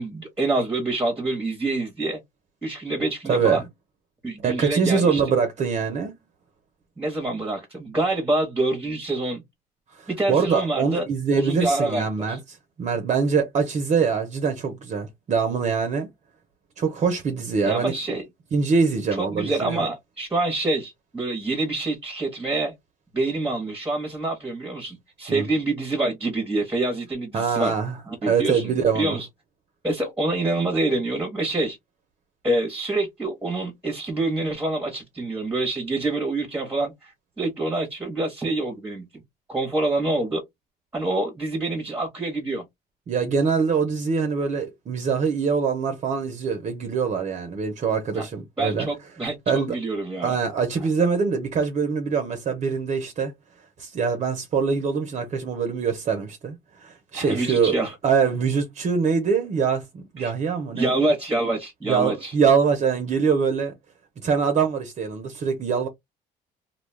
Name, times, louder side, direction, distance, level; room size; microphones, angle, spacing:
voice 1, 0.0-2.2 2.6-3.6 4.2-5.2 7.0-9.4 10.1-11.1 11.4-12.4 17.6-18.2 19.2-22.7 23.1-27.7 28.1-29.3 29.8-31.8 32.4-39.1 39.5-40.4 40.9-42.6 48.1-48.3 48.6-50.4 57.1-57.9 60.2-60.3 60.7-62.3, right 2 dB, 10° right, 1.0 m, -26 dB
voice 2, 3.3-3.6 4.4-6.2 9.9-16.1 16.8-17.9 18.5-19.8 25.3-25.5 27.3-28.0 28.3-29.2 43.1-48.9 49.5-49.8 50.2-53.3 53.8-57.8 58.0-60.9 61.9-63.7 64.2-65.9, right 5 dB, 45° right, 0.7 m, -24 dB
2.3 x 2.2 x 3.2 m
cardioid pair, 110°, 17 cm